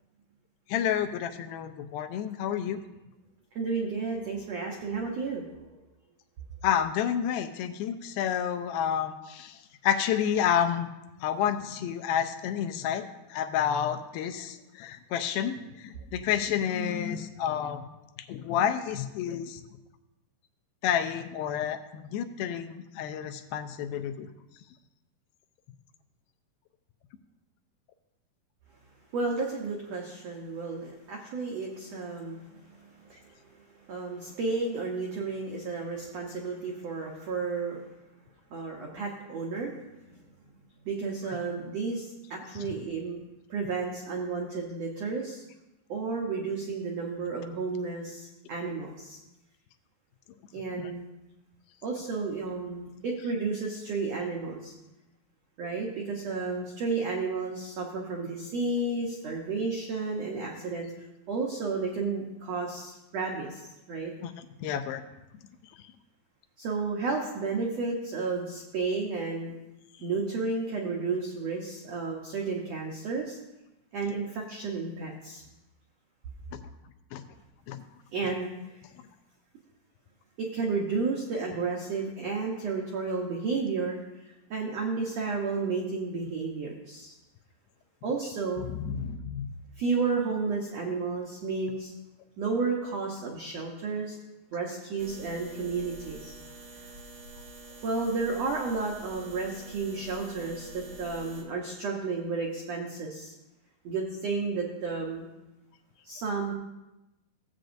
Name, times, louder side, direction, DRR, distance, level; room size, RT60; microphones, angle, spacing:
voice 1, 0.7-2.8 6.6-10.9 11.2-13.0 13.3-17.9 18.3-19.6 20.8-24.3 41.3-41.4 42.6-42.7 50.8-50.9 64.2-64.3 64.6-65.0 76.5-76.6 77.1-77.2 77.7-77.8 88.7-89.5, left 9 dB, 85° left, 7 dB, 2.4 m, -30 dB
voice 2, 3.5-5.5 29.1-33.4 33.9-37.8 38.5-40.1 40.8-43.2 43.5-45.4 45.9-49.2 50.5-51.1 51.8-54.7 55.6-60.9 61.3-64.1 66.6-69.5 70.0-73.4 73.9-75.4 78.1-78.8 80.4-87.1 88.0-88.7 89.8-91.9 92.4-94.2 94.5-96.4 96.8-96.9 97.8-103.3 103.8-105.3 106.0-106.5, right 4 dB, 90° right, 0 dB, 1.4 m, -32 dB
sound 1, 95.0-101.4, right 2 dB, 60° right, 2.3 m, -47 dB
16.0 x 7.8 x 2.6 m, 0.99 s
omnidirectional pair, 4.4 m